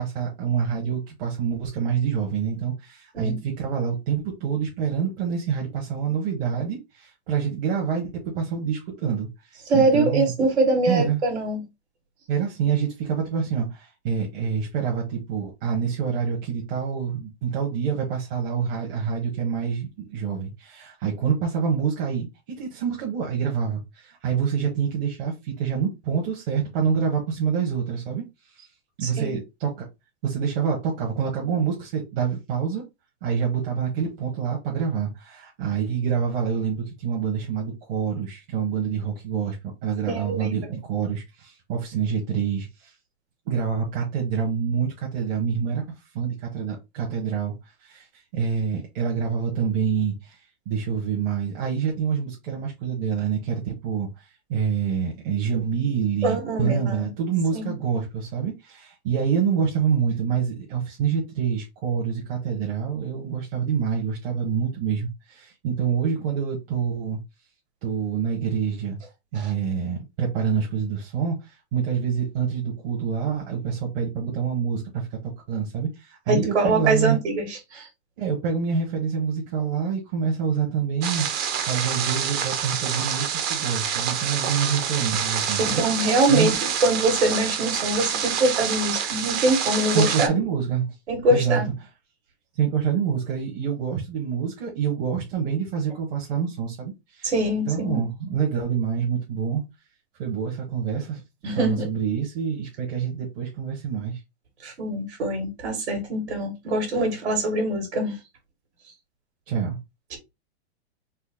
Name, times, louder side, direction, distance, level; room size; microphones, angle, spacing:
voice 1, 0.0-10.3 10.8-11.2 12.3-28.7 29.0-29.8 30.2-32.8 33.2-39.6 39.8-42.9 43.5-45.8 46.1-47.5 47.8-67.2 67.8-69.0 69.3-75.2 75.5-77.2 78.2-81.2 81.7-85.8 86.3-86.6 89.9-90.9 91.3-91.6 92.5-97.3 97.7-99.6 100.2-104.2 109.5-109.8, right 7 dB, 55° right, 1.3 m, -26 dB
voice 2, 9.7-11.6 29.0-29.3 40.1-40.5 56.2-57.1 57.5-57.7 69.3-69.5 76.3-77.9 85.6-86.5 86.8-90.3 91.1-91.7 97.2-98.0 101.4-101.9 104.6-108.2 110.1-110.2, right 2 dB, 90° right, 2.1 m, -23 dB
sound 1, 81.0-90.3, right 8 dB, 30° right, 0.5 m, -27 dB
4.3 x 2.0 x 3.6 m
hypercardioid pair, 140°, 33 cm